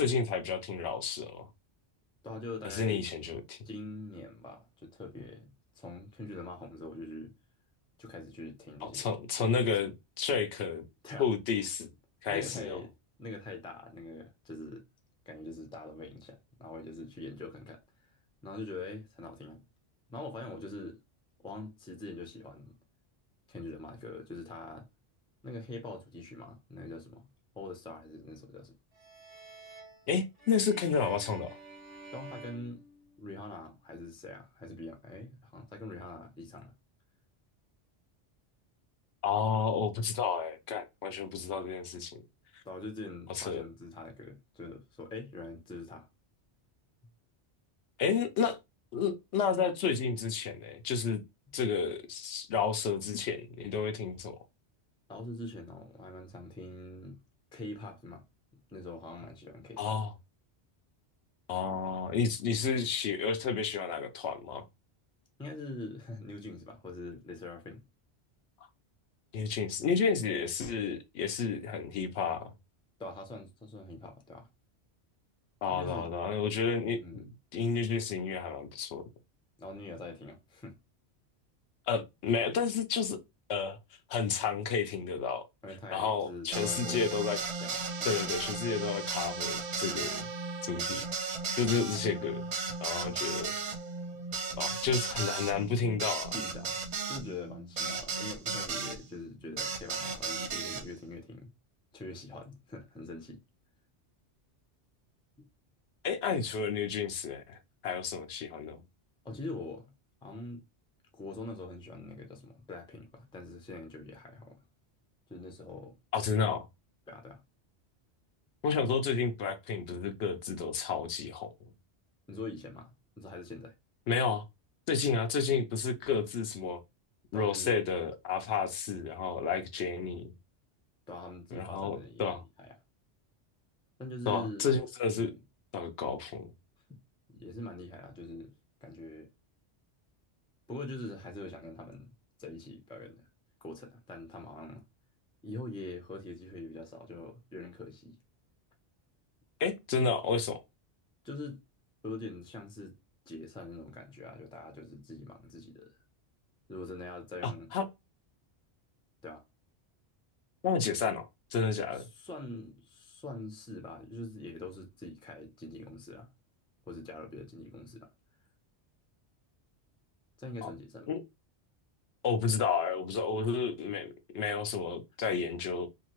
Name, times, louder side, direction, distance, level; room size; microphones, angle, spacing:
voice 1, 0.0-1.5 2.6-3.6 8.8-10.8 11.2-11.9 12.2-12.8 30.1-31.5 39.2-42.2 43.3-43.6 48.0-48.6 48.9-51.2 51.5-54.4 59.8-60.1 61.5-64.6 69.3-72.5 75.6-77.3 77.5-79.0 81.9-83.2 83.5-83.8 84.1-85.4 85.9-87.4 88.0-90.3 90.7-91.0 91.6-92.4 92.8-93.5 94.6-96.4 106.0-107.6 107.8-108.8 116.1-116.7 118.6-121.5 124.1-124.4 124.9-126.8 127.3-130.3 131.5-132.4 134.3-135.3 135.7-136.5 149.6-150.6 157.4-157.8 160.6-162.1 170.6-170.7 171.1-171.2 172.2-175.9, left 6 dB, 80° left, 0.9 m, -31 dB
voice 2, 2.2-3.0 3.6-7.3 8.0-9.8 11.0-11.3 12.3-12.9 13.2-14.8 15.3-18.1 18.4-19.6 20.1-21.0 21.4-22.8 23.5-24.9 25.4-27.3 27.5-28.8 32.1-32.8 33.2-36.7 42.6-46.1 55.1-57.2 57.5-58.2 58.7-60.0 65.4-67.8 73.0-74.5 75.7-76.1 76.9-77.2 79.6-80.8 85.6-87.1 87.6-88.1 93.0-93.2 94.1-94.2 96.3-96.8 97.1-101.5 101.9-103.4 105.4-105.5 109.2-109.9 110.2-110.6 111.1-114.6 115.3-116.0 116.3-116.5 117.1-117.4 122.3-123.7 127.3-127.7 131.1-132.8 134.0-134.7 135.1-135.4 136.9-137.0 137.3-138.5 138.8-139.3 140.7-142.1 142.4-143.3 143.6-144.8 145.4-148.2 151.2-151.6 152.0-153.0 153.3-156.0 156.7-157.7 159.2-159.4 161.9-166.3 166.9-168.1 170.4-171.1, left 2 dB, 5° left, 0.4 m, -44 dB
sound 1, 28.9-33.6, right 2 dB, 35° right, 1.0 m, -51 dB
sound 2, 86.5-99.0 99.6-100.8, right 4 dB, 50° right, 0.5 m, -35 dB
2.7 x 2.5 x 2.9 m
omnidirectional pair, 1.2 m